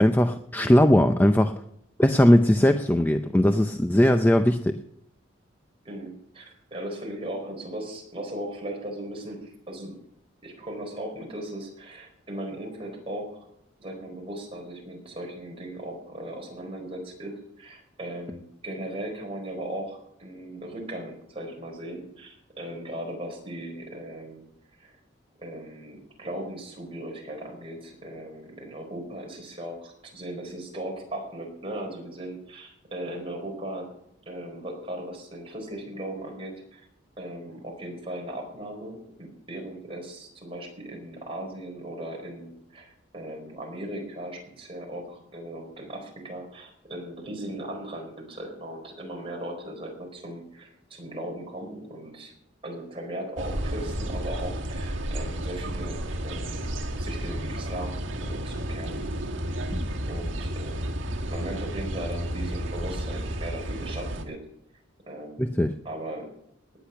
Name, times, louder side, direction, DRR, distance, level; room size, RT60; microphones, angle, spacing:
voice 1, 0.0-1.6 2.0-4.7 59.7-59.8 65.4-65.7, left 1 dB, 10° left, 8 dB, 0.5 m, -19 dB
voice 2, 5.8-9.9 10.4-13.4 13.8-24.5 24.8-24.9 25.4-33.9 34.3-36.9 37.2-52.3 52.6-56.7 57.0-59.0 60.0-64.4 65.1-65.5 65.8-66.3, right 1 dB, 25° right, 0 dB, 4.4 m, -38 dB
sound 1, 53.4-64.2, right 1 dB, 75° right, 2.2 m, -32 dB
18.5 x 10.0 x 5.8 m, 0.75 s
head